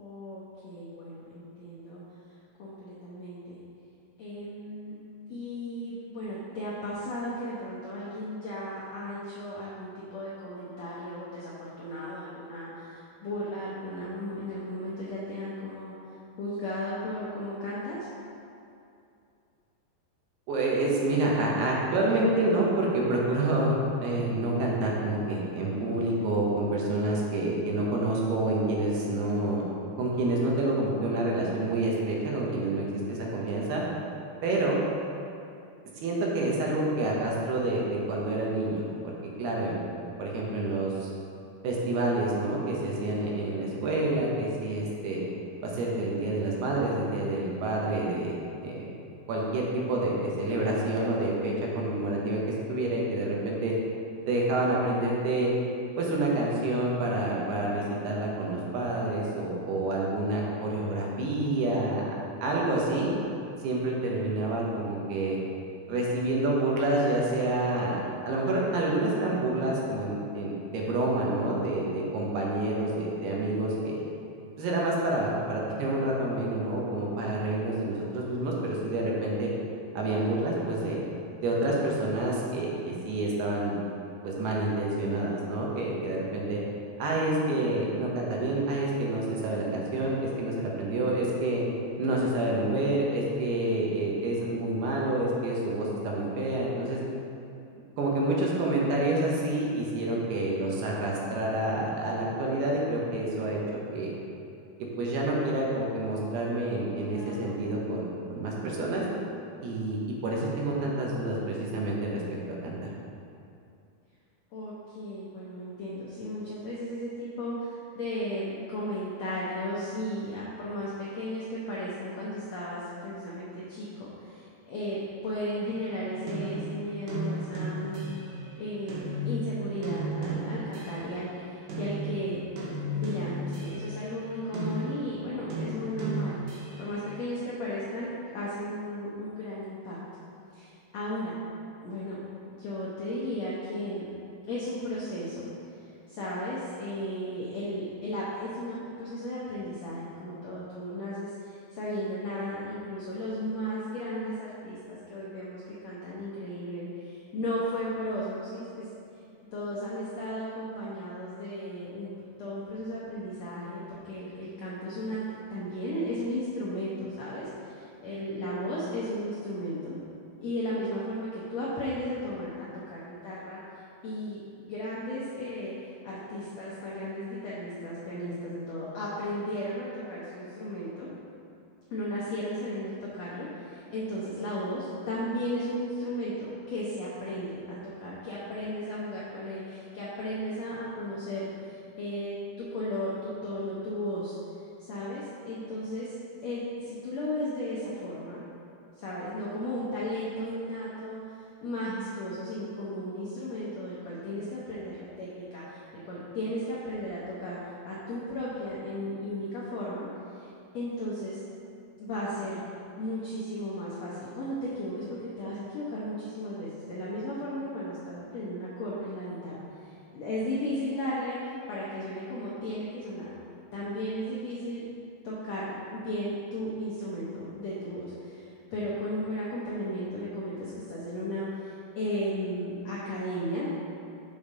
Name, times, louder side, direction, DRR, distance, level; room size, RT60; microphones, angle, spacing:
voice 1, 0.0-2.0 2.6-3.6 4.2-4.9 5.3-16.0 16.4-18.1 57.5-58.2 107.1-107.7 114.5-128.1 128.6-132.5 132.9-140.0 140.5-141.4 141.8-142.2 142.6-144.1 144.5-145.5 146.1-158.9 159.5-162.1 162.4-170.0 170.4-173.6 174.0-181.1 181.9-194.4 194.8-196.1 196.4-198.4 199.0-207.6 207.8-210.1 210.3-210.5 210.7-211.4 212.0-212.6 213.0-223.3 223.7-224.8 225.2-234.0, equal, 80° left, -7 dB, 1.5 m, -35 dB
voice 2, 20.5-23.7 24.0-29.7 30.0-33.8 34.4-34.8 36.0-39.8 40.2-41.1 41.6-45.2 45.6-48.4 48.6-48.9 49.3-52.4 52.7-53.7 54.3-55.5 56.0-62.0 62.4-63.1 63.6-65.4 65.9-68.0 68.2-74.0 74.6-79.5 79.9-81.0 81.4-83.8 84.2-86.6 87.0-91.6 92.0-97.0 98.0-103.6 103.9-104.1 105.0-109.0 109.6-110.0 110.2-112.2 112.5-112.9, right 2 dB, 90° right, -3 dB, 3.2 m, -28 dB
sound 1, 125.6-128.5 128.9-131.3 131.7-137.0, right 1 dB, 65° right, 2.3 m, -34 dB
7.1 x 5.3 x 5.4 m, 2.6 s
omnidirectional pair, 4.4 m